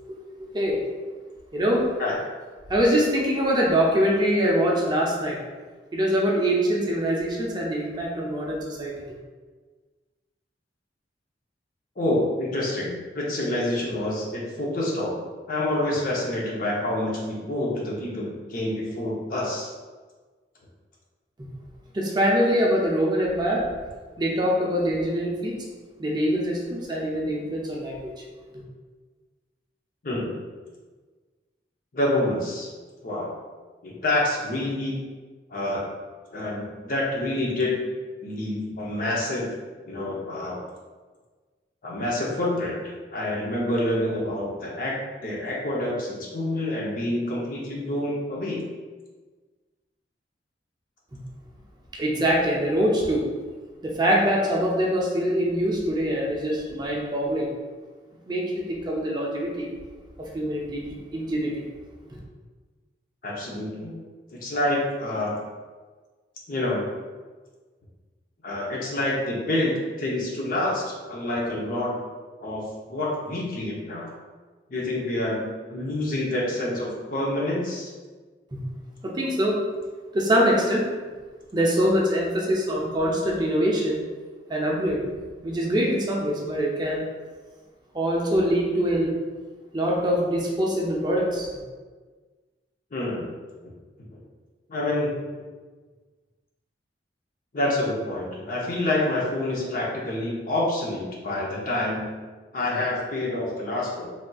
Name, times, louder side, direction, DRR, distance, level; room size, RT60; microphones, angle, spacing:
voice 1, 1.5-1.9 2.7-5.4 5.9-8.9 21.9-23.6 24.2-25.5 26.0-28.1 51.9-53.2 53.8-57.5 58.3-59.7 60.2-61.6 62.1-62.2 79.0-79.6 80.1-80.8 81.5-84.0 84.5-85.0 85.4-87.0 87.9-89.1 89.7-91.5, equal, 25° right, -3 dB, 0.5 m, -24 dB
voice 2, 12.0-15.1 15.5-19.7 30.0-30.3 31.9-32.7 33.0-33.3 33.8-35.0 35.5-35.9 36.3-37.7 38.2-39.4 39.8-40.6 41.8-44.9 45.2-48.6 63.2-64.0 64.4-65.3 66.5-66.8 68.4-71.9 72.4-72.6 72.9-74.1 74.7-77.9 92.9-93.3 94.7-95.2 97.5-102.1 102.5-104.1, left 1 dB, 50° left, -4 dB, 0.7 m, -27 dB
3.3 x 2.7 x 2.3 m, 1.4 s
head